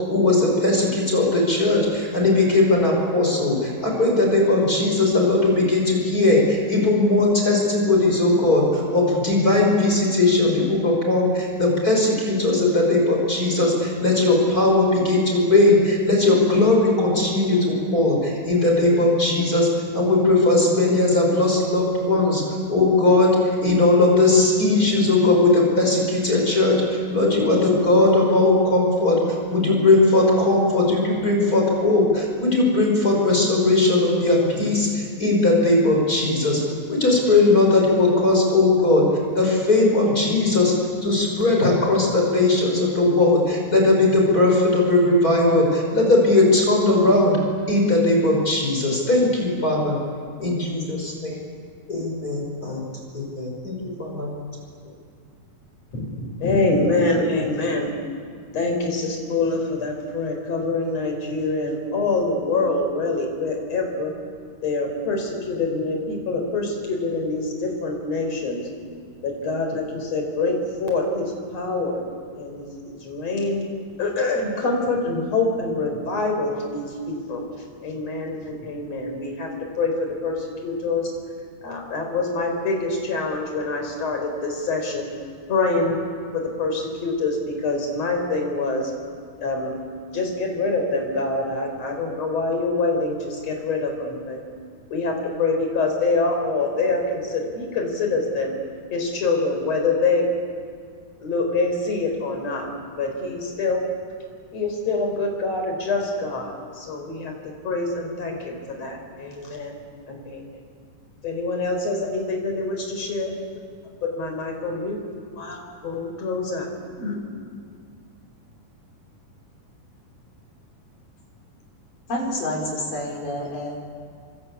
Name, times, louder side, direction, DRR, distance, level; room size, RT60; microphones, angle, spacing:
voice 1, 0.1-17.6 17.9-19.7 19.9-22.4 22.7-23.3 23.6-26.7 27.1-36.6 36.9-39.0 39.3-40.7 41.0-47.4 47.7-49.9 50.4-51.4 51.9-52.8 53.1-53.7 54.0-54.3, left 2 dB, 25° left, -1 dB, 6.1 m, -19 dB
voice 2, 55.9-57.9 58.5-64.1 64.6-68.6 69.2-72.0 72.4-73.6 74.0-77.4 77.8-79.5 79.8-81.1 81.6-85.1 85.5-86.0 86.3-88.9 89.4-89.8 90.1-94.4 94.9-98.5 98.9-100.3 101.2-102.7 103.0-103.8 104.5-107.3 107.6-109.8 110.1-110.6 111.2-113.3 114.0-115.0 115.3-117.2, left 3 dB, 45° left, 2 dB, 5.5 m, -25 dB
voice 3, 122.1-123.8, left 1 dB, 70° left, -1 dB, 7.1 m, -28 dB
28.0 x 25.0 x 8.6 m, 2.1 s
omnidirectional pair, 4.0 m